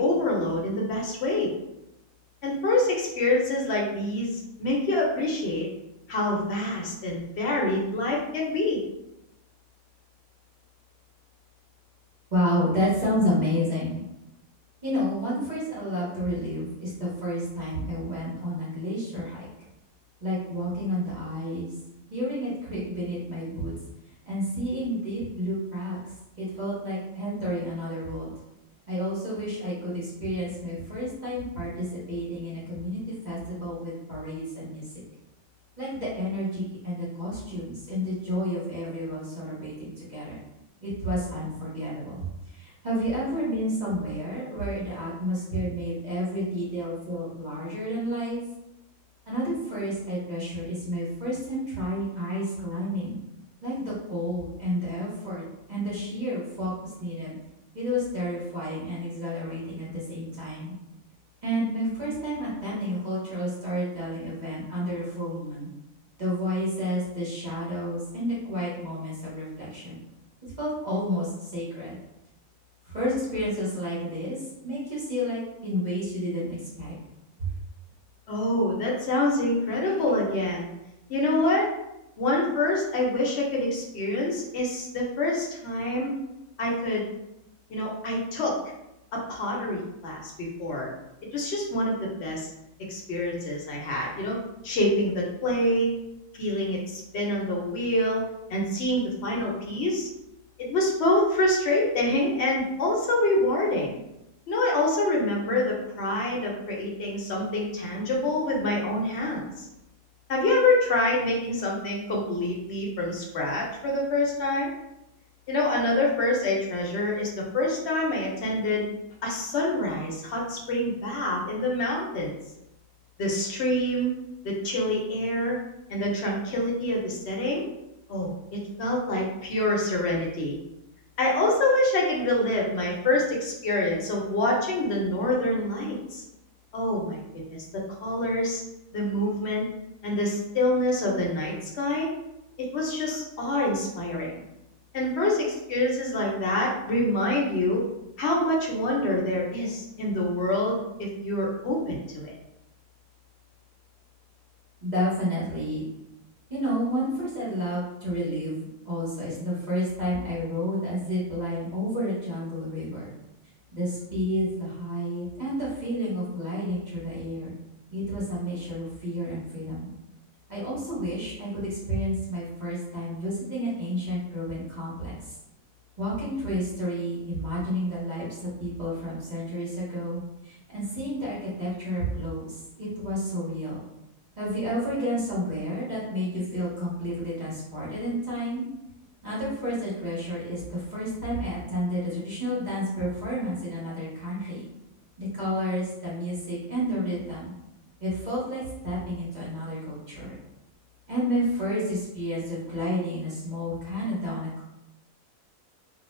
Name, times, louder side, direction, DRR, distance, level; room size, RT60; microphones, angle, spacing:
voice 1, 0.0-1.5 2.4-5.7 6.1-8.8 78.3-80.7 81.1-81.7 82.2-86.1 86.6-87.0 87.7-88.6 89.1-90.9 91.3-92.5 92.9-94.4 94.6-95.9 96.3-98.2 98.5-100.1 100.6-104.0 104.5-109.7 110.3-114.7 115.5-118.8 119.2-122.3 123.2-124.1 124.4-125.6 125.9-127.6 128.1-130.6 131.2-136.2 136.7-137.2 137.5-138.6 138.9-139.7 140.0-142.1 142.6-144.4 144.9-147.8 148.2-152.3, left 1 dB, 60° left, -2 dB, 0.8 m, -26 dB
voice 2, 12.3-14.0 14.8-19.5 20.2-21.7 22.1-23.7 24.3-26.0 26.4-28.3 28.9-34.8 35.8-40.4 40.8-42.3 42.6-48.4 49.3-53.2 53.6-57.4 57.7-60.7 61.4-65.7 66.2-70.0 70.6-72.0 72.8-74.4 74.6-76.9 77.4-77.5 154.8-155.8 156.5-163.1 163.7-167.5 167.9-169.9 170.5-175.1 176.0-183.8 184.4-188.7 189.2-194.7 195.2-197.5 198.0-200.4 201.1-204.6, equal, 40° right, -7 dB, 0.8 m, -30 dB
2.4 x 2.0 x 3.0 m, 0.89 s
omnidirectional pair, 1.5 m